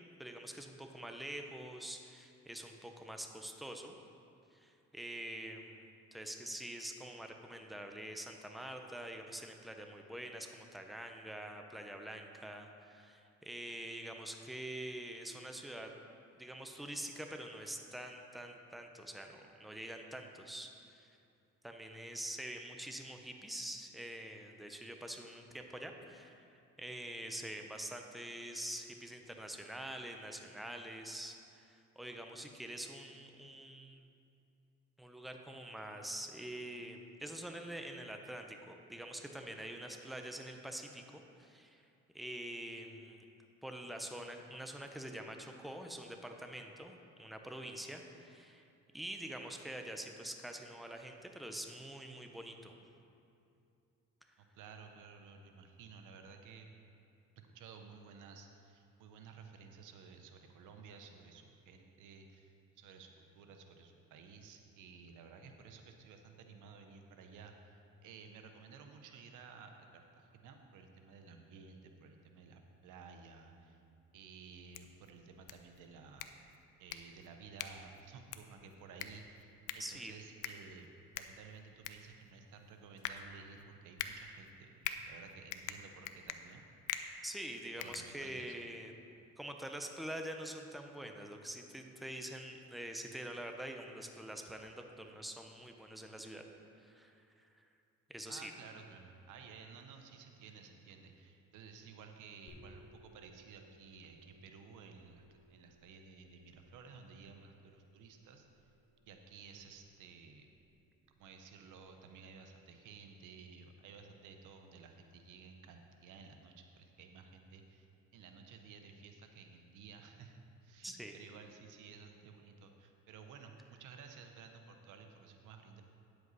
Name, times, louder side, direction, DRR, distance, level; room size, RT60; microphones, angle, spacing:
voice 1, 0.2-4.0 4.5-15.9 16.4-21.2 21.6-26.4 26.8-34.1 35.0-41.8 42.1-43.3 43.6-48.7 48.9-52.7 79.8-80.2 87.2-88.9 89.4-96.4 96.8-97.6 98.1-98.5 120.8-121.1, right 1 dB, ahead, 3 dB, 0.7 m, -45 dB
voice 2, 54.5-56.7 57.4-73.8 74.1-76.4 76.8-80.9 81.1-86.6 87.8-88.5 98.3-108.5 109.1-110.5 111.2-125.8, right 5 dB, 85° right, 5 dB, 0.9 m, -55 dB
sound 1, 74.5-88.6, left 10 dB, 85° left, 0.5 m, -46 dB
sound 2, 102.5-111.8, left 1 dB, 65° left, 1.3 m, -64 dB
9.4 x 8.0 x 4.1 m, 2.6 s
cardioid pair, 90°, 30 cm